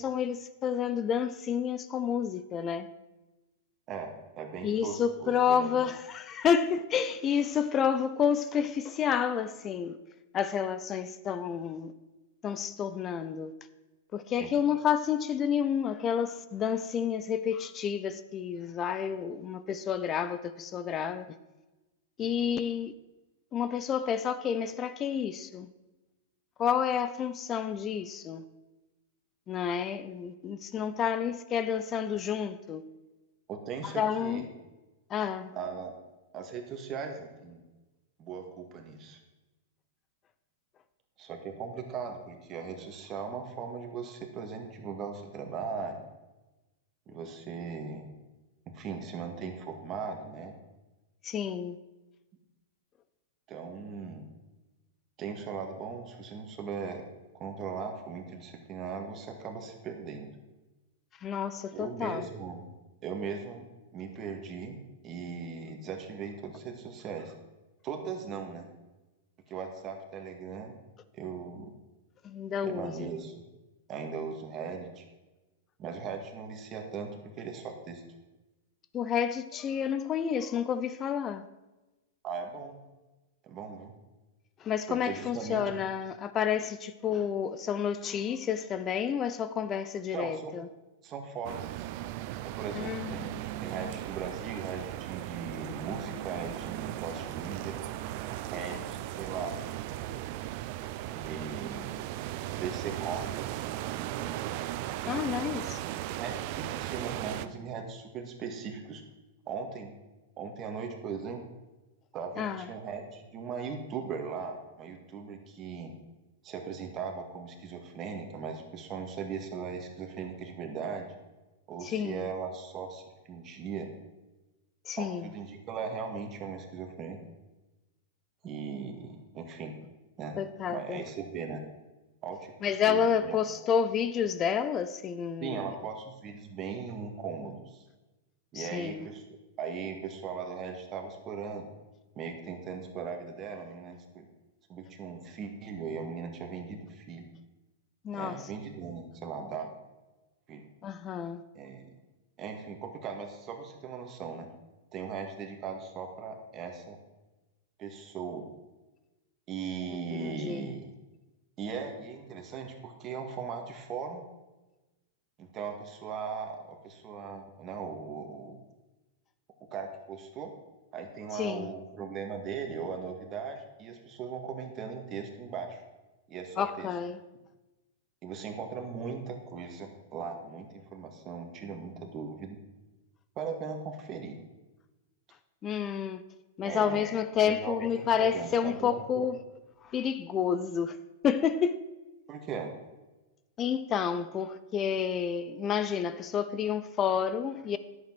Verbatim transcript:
são eles fazendo dancinhas com música, né? É, é bem E isso tosco prova, mesmo. isso prova o quão superficial, assim, as relações estão estão se tornando. Porque aquilo Sim. não faz sentido nenhum, aquelas dancinhas repetitivas que vai, uma pessoa grava, outra pessoa grava. E uma pessoa pensa, ok, mas para que isso? Qual é a função disso? Não é? Se não tá nem sequer dançando junto. O tenso é Cada um. que Ah, a- as redes sociais, né, têm boa culpa nisso. Só que é complicado, porque a rede social é uma forma de você, por exemplo, divulgar o seu trabalho, de você, enfim, se manter informado, né? sim. Então, tem o seu lado bom, se você não souber controlar, for muito disciplinado, você acaba se perdendo. Nossa, Eu total. mesmo, eu mesmo me perdi e desativei todas as redes sociais. Todas não, né? Porque o WhatsApp, Telegram, eu Ainda uso. permaneço. Ainda uso o Reddit, mas o Reddit não vicia tanto porque ele é só texto. O Reddit eu não conheço, nunca ouvi falar. Ah, é bom. É bom, viu? Mas como é Porque que justamente. funciona? Aparece tipo, são notícias também ou é só conversa Não, direta? são, são fóruns. Então, por exemplo, tem, tem Reddit do Brasil, Reddit de música, Reddit de negócio de mídia, Reddit, sei lá, de D C Contas. Ah, nice. Reddit que funciona, né? Inclusive Reddits super específicos. Ontem, ontem à noite, por exemplo, tava vendo que tinha um Ah, Reddit de uma youtuber lá, uma youtuber que se apresentava como esquizofrênica, mas o pessoal não sabia se ela era esquizofrênica de verdade ou se sim, ela só se fingia. Ao que tudo sim. indica, ela realmente é uma esquizofrênica. E, enfim, né? Mas é Coitada. esse é pena. Olha o tipo de Mas coisa que ela ela. postou vídeos dela, Sim, ela assim, posta os vídeos bem incômodos. E aí, o sim. pesso- aí o pessoal lá do Reddit estava explorando, meio que tentando explorar a vida dela. A menina desco- descobriu que tinha um filho e a menina tinha vendido o filho. É, Nossa. vendido, né? Sei lá, dá o filho. Aham. É, enfim, complicado, mas só pra você ter uma noção, né? Tem um Reddit dedicado só pra essa pessoa. Entendi. E, e, é, e é interessante porque é um formato de fórum, então a pessoa, a pessoa, né, o, o cara que postou, aí tem lá Sim. o problema dele ou a novidade e as pessoas vão comentando em texto embaixo. E é só Ok. texto. E você encontra muita coisa lá, muita informação, tira muita dúvida. Vale a pena conferir. Hum, mas ao mesmo É, tempo me geralmente parece ser um orientado. pouco perigoso. Por quê? Então, porque imagina, a pessoa cria um fórum e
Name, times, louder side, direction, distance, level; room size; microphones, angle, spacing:
voice 1, 0.0-2.9 4.6-10.0 10.3-11.9 12.4-13.5 14.1-21.3 22.2-22.9 23.5-25.7 26.6-28.4 29.5-32.8 33.8-34.5 35.1-35.5 51.2-51.8 61.2-62.3 72.2-73.1 78.9-81.5 84.6-90.7 92.7-93.4 105.1-105.8 112.4-112.7 121.8-122.3 124.9-125.3 130.4-131.0 132.6-135.6 138.5-139.1 148.0-148.4 150.8-151.4 160.1-160.7 171.3-171.7 176.6-177.2 185.6-186.2 186.6-189.4 189.8-191.0 191.2-191.8 193.6-197.8, left 8 dB, 30° left, 0.7 m, -30 dB
voice 2, 3.9-5.8 14.4-14.5 22.2-22.3 33.5-34.5 35.6-35.9 36.3-37.6 38.2-39.2 41.2-46.0 47.1-48.1 48.7-50.6 53.5-54.3 55.2-57.0 57.3-60.3 61.7-62.7 63.0-63.7 63.9-67.3 67.8-68.7 69.5-70.7 71.1-71.7 72.6-73.4 73.9-75.0 75.8-78.0 82.2-82.8 83.4-83.9 84.9-85.6 90.1-90.5 91.0-91.9 92.4-93.3 93.6-97.8 98.5-99.6 101.1-102.0 102.6-103.7 104.2-104.7 105.0-105.2 106.1-109.0 109.5-109.9 110.4-111.4 112.1-115.9 116.4-121.2 121.7-123.9 125.0-127.2 128.4-129.8 130.2-130.4 130.7-131.6 132.2-133.4 135.4-137.8 138.5-139.2 139.6-141.7 142.2-144.3 144.7-147.3 148.1-149.8 150.5-150.7 151.5-151.9 152.4-154.5 154.9-157.0 157.8-158.5 159.5-160.9 161.6-164.3 165.4-168.6 169.7-170.5 170.9-175.8 176.3-176.9 178.2-182.6 183.4-184.4 186.6-187.0 187.4-189.3 192.3-192.7, right 5 dB, 35° right, 2.0 m, -39 dB
sound 1, 91.4-107.5, right 13 dB, 50° right, 0.6 m, -37 dB
10.5 x 8.2 x 6.1 m
hypercardioid pair, 115°, 0 cm